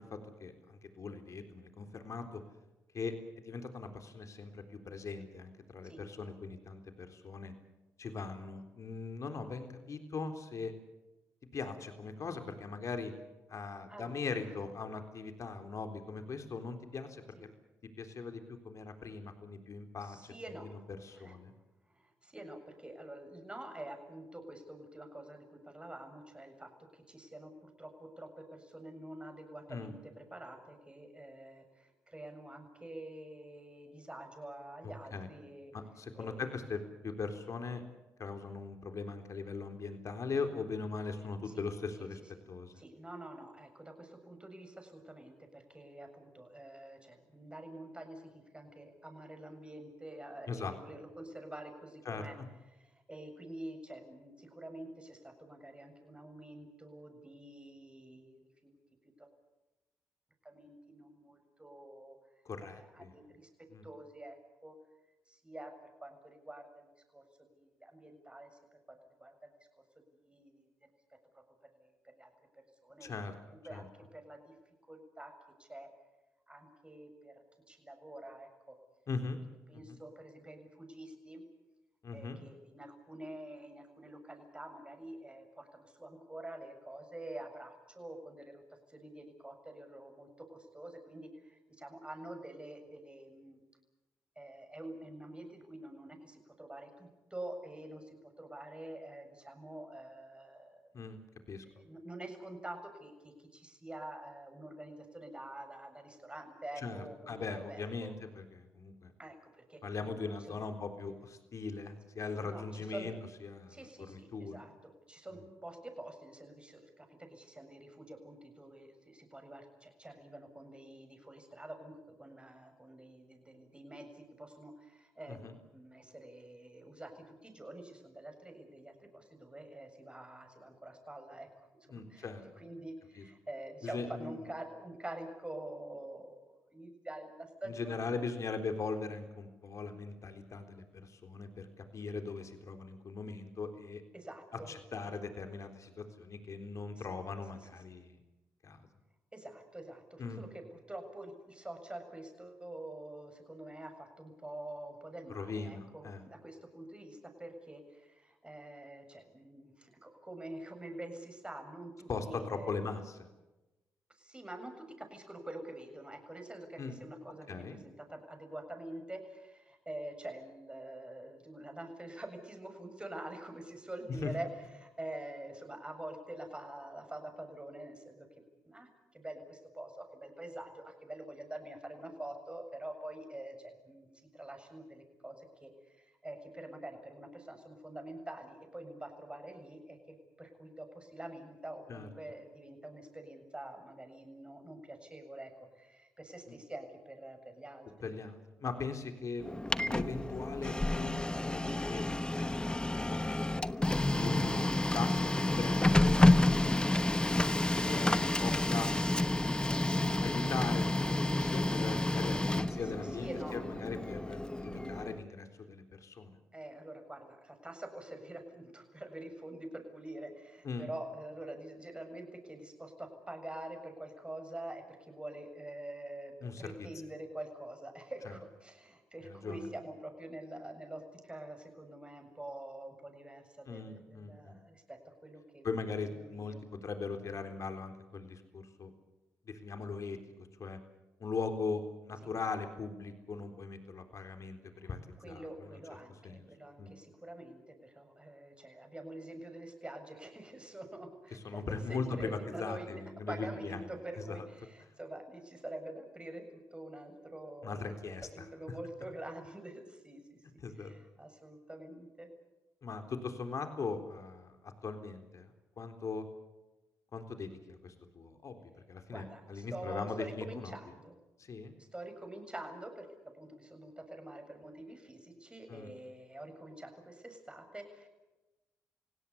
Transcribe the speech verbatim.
il fatto che anche tu l'hai detto, me l'hai confermato, che è diventata una passione sempre più presente anche tra le Sì. persone, quindi tante persone ci vanno. Mhmm, non ho ben capito se ti piace come cosa perché magari, uhm, dà Allora merito a un'attività, a un hobby come questo, o non ti piace sì. perché ti piaceva di più com'era prima, quindi più in pace, Sì e con meno no. persone. Sì e no, perché allora il no è appunto questo ultima cosa di cui parlavamo, cioè il fatto che ci siano purtroppo troppe persone non adeguatamente Mh. preparate che, ehm, creano anche disagio agli Okay. altri e Ma secondo te e queste più persone causano un problema anche a livello ambientale o bene o male sono tutte lo Sì, stesso sì, sì, sì. rispettose? Sì, no, no, no, ecco da questo punto di vista assolutamente, perché appunto, ehm, cioè andare in montagna significa anche amare l'ambiente, a e Esatto. volerlo conservare così com'è. Certo. E quindi cioè, mhmm, sicuramente c'è stato magari anche un aumento di rifiuti piutto portamenti non molto, ehm, Corretti. ade Mh. rispettosi, ecco, sia per quanto riguarda il discorso di ambientale, sia per quanto riguarda il discorso di del rispetto proprio per le per le altre persone e Certo, comunque anche certo. per la difficoltà che c'è anche per chi ci lavora, ecco. Perché Mh-mh, mh-mh. penso per esempio ai rifugisti, ehm, che Mh-mh. in alcune in alcune località magari, ehm, portano su ancora le cose a braccio con delle rotazioni di elicotteri ro molto costose, quindi diciamo hanno delle delle mhmm, ehm, è un è un ambiente in cui non non è che si può trovare tutto e non si può trovare, ehm, diciamo, ehm, Mh, capisco. ehm, n non è scontato che che che ci sia, ehm, un'organizzazione da da da ristorante, ecco, o Certo. Ah comunque beh, d'albergo. ovviamente perché comunque Ecco, perché parliamo di una ci zona un po' più ostile, sia al No, ci son raggiungimento sia sì, alle sì, sì, forniture. esatto. Ci son Mh. posti e posti, nel senso che ci so capita che ci siano dei rifugi appunti dove si si può arrivar cioè ci arrivano con dei dei fuoristrada o comunque con con dei de del dei mezzi che possono, ehm, Mh-mh. mhmm, essere usati tutti i giorni, ci son delle altre degli altri posti dove, ehm, si va si va ancora a spalla, ecco, insomma. Mh, E certo, quindi, capisco. ehm, diciamo Bise fanno un mhmm car un carico iniziale della In generale stagione bisognerebbe evolvere anche un po' la mentalità delle persone per capire dove si trovano in quel momento e Esatto. accettare determinate situazioni che non Sì, trovano sì, sì, sì. magari in casa. Esatto, esatto. F solo che Mh. purtroppo il il social questo secondo me ha fatto un po' un po' del male, Rovina, ecco, eh. da questo punto di vista perché, ehm, cioè, mhmm, co come come ben si sa non Sposta tutti, troppo le ehm masse. Sì, ma non tutti capiscono quello che vedono, ecco, nel senso che anche se Mh, una cosa viene okay. presentata adeguatamente, ehm, cioè il tu l'analfefabetismo funzionale come si suol dire, ehm, insomma a volte la fa la fa da padrone, nel senso che: "Ah, che bello questo posto, ah che bel paesaggio, ah che bello voglio andarmi a fare una foto", però poi, ehm, cioè, mhmm, si tralasciano delle cose che ehm, che per magari per una persona sono fondamentali e poi non va a trovare lì e che per cui dopo si lamenta o Certo. comunque diventa un'esperienza magari no non piacevole, ecco, per se Mh. stessi e anche per per gli E per altri. gli altri. Ma pensi che un'eventuale possa aiutare la pulizia Sì e dell'ambiente sia no. magari per limitare l'ingresso delle persone? Eh, allora guarda, la tassa può servire appunto per avere i fondi per pulire, Mh. però, ehm, allora di generalmente chi è disposto a pagare per qualcosa è perché vuole, ehm, Un servizio. pretendere qualcosa, ecco. Certo, hai Per cui ragione. siamo proprio nella nell'ottica secondo me un po' un po' diversa Mh, del del mh, mh. rispetto a quello che Poi magari molti effettivamente potrebbero tirare in ballo anche quel discorso, definiamolo etico, cioè un luogo Sì. naturale, pubblico, non puoi metterlo a pagamento e Quello privatizzarlo in un quello certo anche, quello senso. Mh. anche sicuramente, però, ehm, cioè abbiamo l'esempio delle spiagge che che sono Che sono pre molto sempre sono privatizzate in a negli ultimi pagamento, anni, per cui esatto. insomma lì ci sarebbe da aprire tutto un Un'altra altro inchiesta. capitolo molto grande. Sì, sì, sì, Esatto. assolutamente. Ma tutto sommato, uhm, attualmente quanto quanto dedichi a questo tuo hobby? Perché alla fine Guarda, all'inizio sto l'avevamo sto definito un hobby. ricominciando. Sì? Sto ricominciando perché appunto mi son dovuta fermare per motivi fisici Mh. e ho ricominciato quest'estate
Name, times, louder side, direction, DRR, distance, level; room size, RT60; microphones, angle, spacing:
voice 1, 0.0-2.4 2.9-7.5 8.0-10.7 11.5-13.1 13.5-17.2 18.0-20.3 20.6-21.5 29.7-29.9 34.8-35.3 35.7-37.8 38.2-42.2 42.5-42.7 50.5-50.7 52.1-52.2 62.5-63.1 63.7-63.9 73.0-73.3 73.7-73.9 79.1-79.4 79.7-80.0 82.0-82.4 100.9-101.2 101.5-101.7 106.8-109.1 109.8-113.1 113.4-113.8 114.1-114.6 115.3-115.5 125.3-125.5 131.9-132.4 133.2-133.3 133.8-134.4 137.7-141.7 141.9-144.0 144.7-148.2 148.6-148.8 150.2-150.4 155.3-156.2 162.1-163.2 166.8-166.9 167.5-167.8 174.2-174.3 191.9-192.1 196.5-196.6 198.0-203.6 204.0-206.2 206.6-207.2 207.6-208.9 209.7-216.4 220.6-220.9 226.4-226.9 229.2-229.7 233.7-234.6 235.6-238.9 239.4-240.2 240.6-240.8 241.2-245.5 246.2-246.5 246.8-246.9 251.3-253.8 257.6-258.3 260.6-260.9 262.8-266.2 267.1-268.6 268.9-270.7 271.4-271.7 275.7-275.9, left 4 dB, 55° left, 6 dB, 3.8 m, -40 dB
voice 2, 13.9-14.5 20.0-20.7 21.0-21.4 21.9-35.7 36.2-36.5 41.4-41.6 42.0-42.1 42.7-52.3 52.7-58.8 59.2-59.3 60.4-62.2 62.6-63.5 63.8-64.7 65.3-66.9 67.1-69.5 70.1-70.7 71.8-73.1 73.5-74.5 74.9-75.3 75.6-75.9 76.5-78.8 79.7-81.4 82.1-88.6 88.9-93.6 94.4-100.9 101.6-108.1 109.2-110.6 112.4-113.2 113.7-132.3 132.6-138.3 144.1-144.7 147.0-147.1 147.6-147.7 149.3-162.8 164.1-178.3 178.7-184.1 184.3-198.1 209.0-209.2 211.5-211.8 212.2-212.5 212.8-213.6 216.5-235.7 236.0-236.6 242.2-242.3 244.7-244.9 245.2-258.0 258.4-262.3 269.1-271.1 271.8-273.1 273.4-278.1, right 1 dB, 15° right, 5 dB, 7.2 m, -47 dB
Printer, 199.4-215.2, left 2 dB, 15° left, 1.1 m, -30 dB
29.0 x 17.0 x 8.4 m, 1.0 s
supercardioid pair, 55°, 6 cm